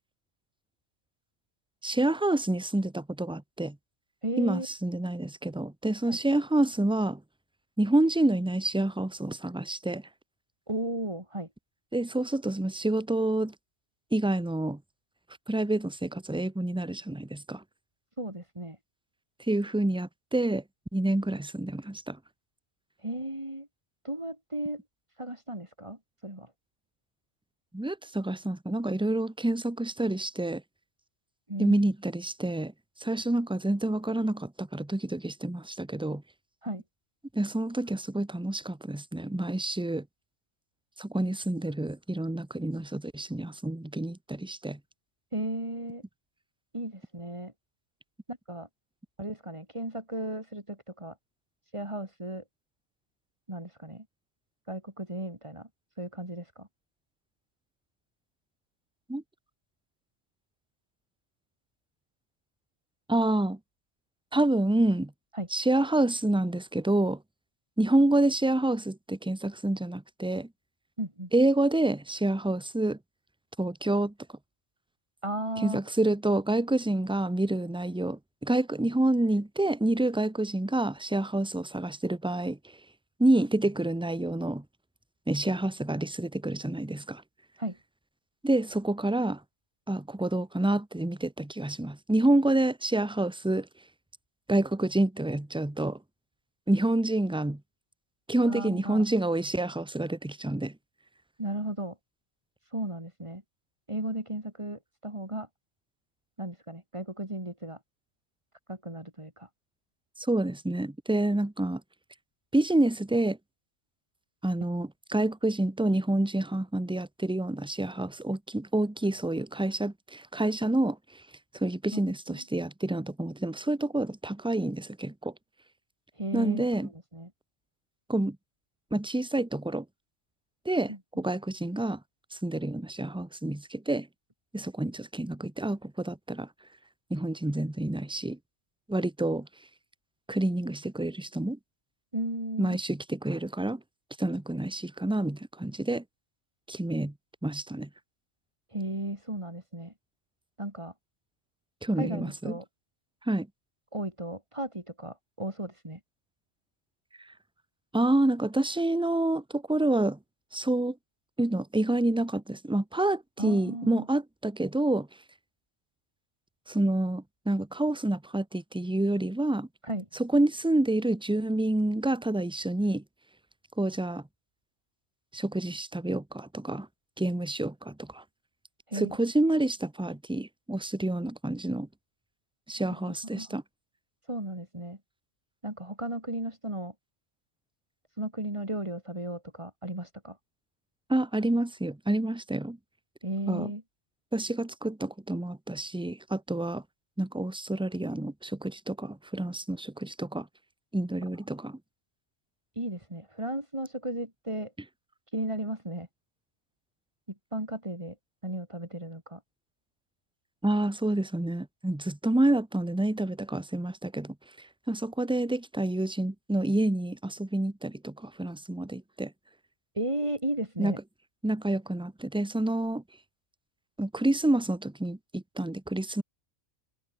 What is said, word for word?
シェアハウスに住んでたことがあって、今は住んでないですけど、で、そのシェアハウスは、日本人のいないシェアハウスを探して、おー、はい。で、そうするとその仕事以外のプライベートの生活は英語になるじゃないですか。っそうですね。ていうふうにやって、にねんくらい住んでました。えー、どうやって探したんですかそれは。どうやって探したんですか？なんかいろいろ検索したりして、うで、見にん、行ったりして、最初なんか全然わからなかったからドキドキしてましたけど、はい。で、その時はすごい楽しかったですね。毎週、そこに住んでるいろんな国の人と一緒に遊びに行ったりして。えー、いいですね。なんか、あれですかね、検索するときとか、シェアハウスなんですかね、外国人みたいな、そういう感じですか。んああ、多分、はい。シェアハウスなんですけど、日本語でシェアハウスって検索するんじゃなくて、うんうん。英語でシェアハウス東京とか検あ索すると、外国人が見る内容、外国、日本にいて、いる外国人がシェアハウスを探してる場合に出てくる内容の、ね、シェアハウスがリスト出てくるじゃないですか。ー、はい。で、そこから、あ、ここどうかなって見てった気がします。日本語でシェアハウス、外国人ってやっちゃうと、日本人が、基本的に日本あ人が多いシェアハウスが出てきちゃうんで、ー、なるほど。そうなんですね。英語で検索した方が、なんですかね、外国人率が高くなるというか。そうですね。で、なんか、ビジネスで、あの、外国人と日本人半々でやってるようなシェアハウス、大きい、大きいそういう会社、会社の、そういうビジネスとしてやってるようなところもあって、でもそういうところだと高いんですよ、結構。へなんえ、そうで、なんですね。こう、まあ、小さいところで、こう外国人が住んでるようなシェアハウス見つけて、で、そこにちょっと見学行って、あ、ここだったら日本人全然いないし、割とクリーニングしてくれる人もうーん、毎週来てくれるから、汚くないしいいかな、みたいな感じで決めましたね。へえ、そうなんですね。なんか、興味あ海り外まのす？人はい。多いと、パーティーとか多そうですね。ああ、なんか私のところはそういうの意外になかったです。まあ、パーティーあもあったけど、その、なんかカオスなパーティーっていうよりは、あ、はい。そこに住んでいる住民がただ一緒に、こう、じゃあ、食事食べようかとか、ゲームしようかとか、へそういうこえ、じんまりしたパーティーをするような感じのシェアハウスでしあた。そうなんですね。なんか他の国の人の、その国の料理を食べようとかありましたか？あ、ありますよ。ありましたよ。えあ、え、私が作ったこともあったし、あとは、なんかオーストラリアの食事とか、フランスの食事とか、インド料理とか。いいですね。フランスの食事って気になりますね。一般家庭で何を食べてるのか。ああ、そうですよね。ずっと前だったので何食べたか忘れましたけど、でもそこでできた友人の家に遊びに行ったりとか、フランスまで行って、ええ、いいですなんかね。仲良くなって、で、そのクリスマスの時に行ったんで、クリス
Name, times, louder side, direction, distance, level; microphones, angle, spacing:
voice 1, 1.8-3.8 4.4-7.2 7.8-10.0 11.9-13.5 14.1-14.8 15.5-17.6 19.5-20.6 20.9-22.2 27.7-30.6 31.6-32.7 33.0-36.2 37.3-40.0 41.0-44.8 59.1-59.2 63.1-63.6 64.3-65.1 65.5-67.2 67.8-70.5 71.3-73.0 73.6-74.1 75.6-82.6 83.2-84.6 85.3-87.2 88.4-89.4 89.9-93.7 94.5-96.0 96.7-97.6 98.3-100.7 110.2-111.8 112.5-113.4 114.4-121.2 121.5-125.3 126.3-126.9 128.1-128.4 128.9-129.8 130.6-132.0 132.3-134.1 134.5-136.5 137.1-138.4 138.9-139.5 140.3-141.6 142.6-143.8 144.2-146.0 146.7-147.1 147.4-147.9 151.8-152.5 153.3-153.5 157.9-160.2 160.5-161.0 161.4-165.1 166.7-169.7 170.2-173.0 173.8-174.2 175.3-176.9 177.2-178.2 178.9-181.9 182.7-183.6 191.1-192.8 193.5-193.7 194.3-196.8 197.2-200.5 200.9-201.8 210.6-219.3 220.8-220.9 221.4-223.0 224.0-226.2, right 1 dB, 5° right, 0.8 m, -28 dB
voice 2, 4.2-4.7 6.1-6.2 10.7-11.5 18.2-18.8 23.0-23.7 24.0-24.8 25.2-26.5 31.5-31.7 36.6-36.8 45.3-46.0 46.7-47.5 48.3-48.7 49.2-51.1 51.7-52.4 53.5-54.0 54.7-55.7 56.0-56.7 65.3-65.5 71.0-71.3 75.2-75.8 87.6-87.8 98.4-99.0 101.4-102.0 102.7-103.4 103.9-105.5 106.4-107.8 108.7-109.5 121.9-122.0 122.3-122.4 126.2-127.3 130.9-131.0 142.1-142.8 148.7-149.9 150.6-150.9 152.0-152.6 153.9-156.0 163.4-164.1 169.8-170.1 178.9-179.2 182.9-183.0 183.3-183.5 184.3-185.0 185.6-186.9 188.2-190.4 193.2-193.8 202.8-204.7 205.3-206.1 207.5-208.2 208.4-209.4 219.9-221.0, right 1 dB, 25° right, 4.7 m, -35 dB
omnidirectional pair, 1.2 m